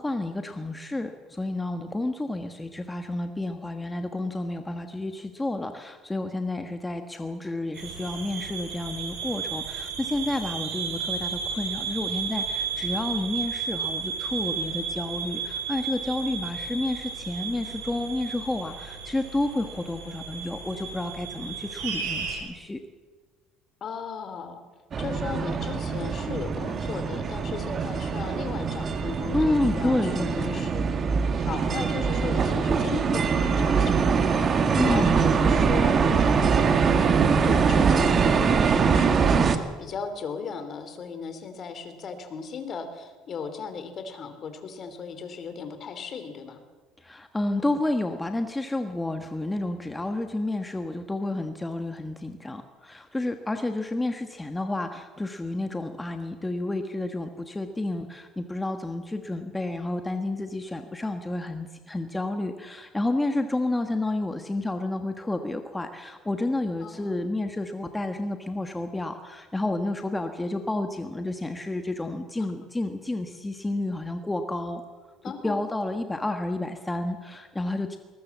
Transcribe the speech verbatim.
换了一个城市，所以呢，我的工作也随之发生了变化。原来的工作没有办法继续去做了，所以我现在也是在求职，也是需要面试的这样的一个过程。那现在吧，我就有一个特别大的困扰，就是我现在只要一面试哈，我就特别的焦虑，而且这个焦虑吧，是面试前、面试中、面试后啊，其实都会或多或少的有，我就不知道该怎么去处理这种情绪。哦，就是说你之前是有工作的，但是现在需要另外找工作，嗯，对对对。就是好，那就是说你想要去做这个这个比较久远了，所以呢，现在是再重新的有这样的一个场合出现，所以就是有点不太适应，对吧？嗯，都会有吧，但其实我属于那种只要是去面试，我就都会很焦虑、很紧张。就是而且就是面试前的话，就属于那种啊，你对于未知的这种不确定，你不知道怎么去准备，然后又担心自己选不上，就会很紧很焦虑。然后面试中呢，相当于我的心跳真的会特别快。我真的有一次面试的时候，我戴的是那个苹果手表，然后我那个手表直接就报警了，就显示这种静静静息心率好像过高，就飙到了一百二还是一百三，然后他就提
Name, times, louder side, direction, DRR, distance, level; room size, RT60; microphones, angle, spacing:
voice 1, 0.0-22.8 29.3-30.6 34.7-35.2 47.0-74.8 75.4-78.0, left 2 dB, 10° left, 6 dB, 1.4 m, -30 dB
sound 1, 7.7-22.4, right 6 dB, 90° right, 7.0 m, -33 dB
voice 2, 23.8-24.6 25.0-31.1 31.3-46.6 66.8-67.1 72.4-72.5 75.2-75.6, left 5 dB, 40° left, 9 dB, 3.3 m, -37 dB
sound 2, 24.9-39.6, right 5 dB, 35° right, 1.8 m, -23 dB
21.0 x 20.0 x 7.4 m, 1.4 s
cardioid pair, 120°, 0 cm